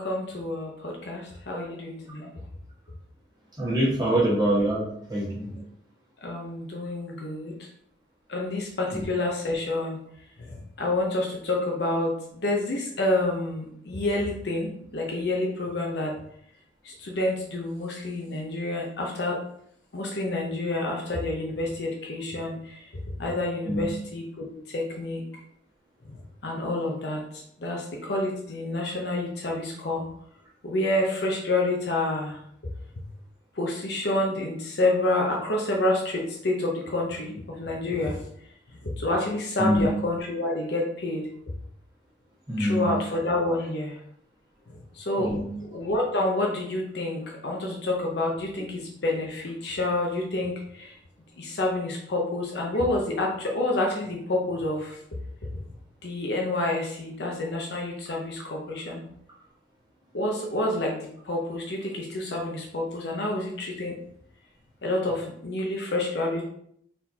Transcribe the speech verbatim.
Welcome to our podcast. How are you doing today? I'm doing fine. What about you? Thank you. I'm doing good. On this particular session, I want us to talk about there's this um yearly thing, like a yearly program that students do mostly in Nigeria after mostly in Nigeria after their university education, either university, polytechnic, and all of that. That's they call it the National Youth Service Corps, where fresh graduates are positioned in several across several straight states of the country of Nigeria to actually serve their Mm, country while they get paid throughout mm, for that one year. So mm. what and what do you think? I want us to talk about, do you think it's beneficial? Do you think it's serving its purpose? And what was the actual what was actually the purpose of the N Y S C, that's the National Youth Service Corporation? What's what's like the purpose? Do you think it's still serving its purpose? And how is it treating a lot of newly fresh graduates?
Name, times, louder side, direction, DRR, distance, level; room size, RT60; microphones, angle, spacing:
voice 1, 0.0-2.3 6.2-7.7 8.3-10.0 10.4-16.2 16.8-19.4 19.9-25.2 26.0-30.0 30.6-32.4 33.0-33.1 33.5-38.2 38.8-41.2 42.6-44.0 44.7-45.3 45.6-51.0 51.4-55.0 56.0-59.0 60.1-64.0 64.8-66.4, left 2 dB, 60° left, -1 dB, 0.7 m, -28 dB
voice 2, 3.6-5.5 8.9-9.0 23.7-23.9 39.6-39.9 42.5-42.9 45.2-45.5, right 1 dB, 20° right, -7 dB, 1.5 m, -25 dB
4.2 x 3.7 x 2.8 m, 0.68 s
head